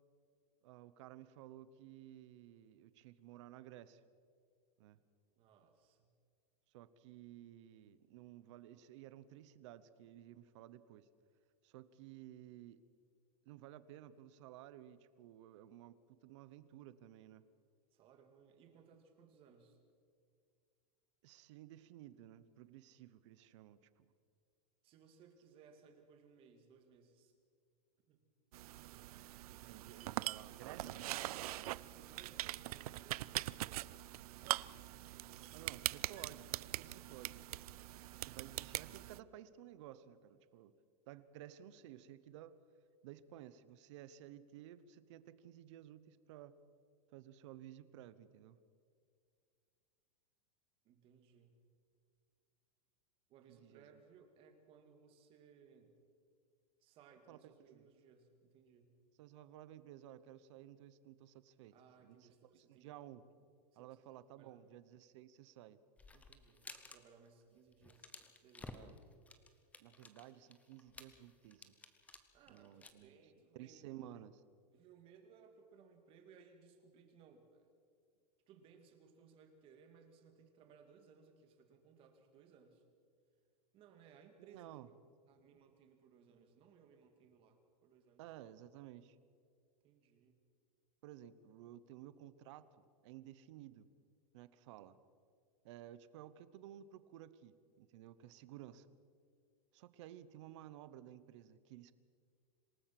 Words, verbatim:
ah, o cara me falou que eu tinha que morar na Grécia, né? Nossa. Só que não vale. E eram três cidades que ele ia me falar depois. Só que não vale a pena pelo salário e, tipo, é uma puta de uma aventura também, né? Salário ruim. E o contrato de quantos anos? Seria indefinido, né? Progressivo, que eles chamam, tipo. Se você quiser sair depois de um mês, dois meses. Grécia? Ah, não, você pode. Você pode. Você vai deixar que cada país tem um negócio, né, cara? Tipo, da Grécia eu não sei, eu sei aqui da, da Espanha. Se você é C L T, você tem até quinze dias úteis pra fazer o seu aviso prévio, entendeu? Entendi. O aviso prévio é quando você sai, fala para os últimos dias. Entendi. Então você vai falar para a empresa, olha, eu quero sair, não estou não tô satisfeito. Ah, entendi. Você fala isso no dia um. Ela vai falar, tá bom, dia dezesseis você sai. Entendi. Trabalhar mais quinze dias. Na verdade, são quinze dias úteis. Ah, não, bem, três bem. semanas. Meu medo era procurar um emprego e aí descobrir que não. Tudo bem, você gostou, você vai querer, mas você vai ter que trabalhar dois anos aqui. Você vai ter um contrato de dois anos. Não, né? A empresa está me mantendo por dois anos, não eu me mantendo lá por dois anos. É, exatamente. Entendi. Por exemplo, eu tenho o meu contrato é indefinido, né? Que fala. É, tipo, é o que todo mundo procura aqui, entendeu? Que é segurança. Só que aí tem uma manobra da empresa, que eles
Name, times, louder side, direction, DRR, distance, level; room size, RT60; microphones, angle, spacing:
voice 1, 0.6-4.0 4.8-5.0 6.7-11.1 11.6-12.8 13.4-17.5 21.2-24.1 29.5-31.1 35.5-37.4 38.2-40.7 41.1-42.6 43.0-46.5 47.1-48.6 53.5-54.0 57.3-57.9 59.2-61.7 62.0-62.3 62.7-63.2 63.8-65.8 68.7-68.9 69.8-71.8 72.5-73.2 73.5-74.4 84.4-84.9 88.2-89.2 91.0-93.9 94.3-95.0 95.6-98.9 99.7-101.9, right 12 dB, 45° right, 15 dB, 1.0 m, -55 dB
voice 2, 5.4-6.1 17.9-19.8 24.8-27.3 28.1-28.2 31.3-34.0 34.4-35.5 50.8-51.6 53.3-55.9 56.8-58.9 61.7-62.9 63.7-63.9 64.2-64.6 66.1-68.9 69.4-69.6 72.3-74.0 74.7-77.7 78.5-82.8 83.7-84.7 85.3-88.2 89.8-90.4, right 6 dB, 25° right, 6 dB, 2.2 m, -64 dB
sound 1, 28.5-39.2, right 15 dB, 65° right, 0.5 m, -43 dB
sound 2, 66.0-67.0 67.2-67.4 67.7-72.9, left 3 dB, 5° left, 0.9 m, -54 dB
27.0 x 18.0 x 6.0 m, 2.2 s
supercardioid pair, 175°, 21 cm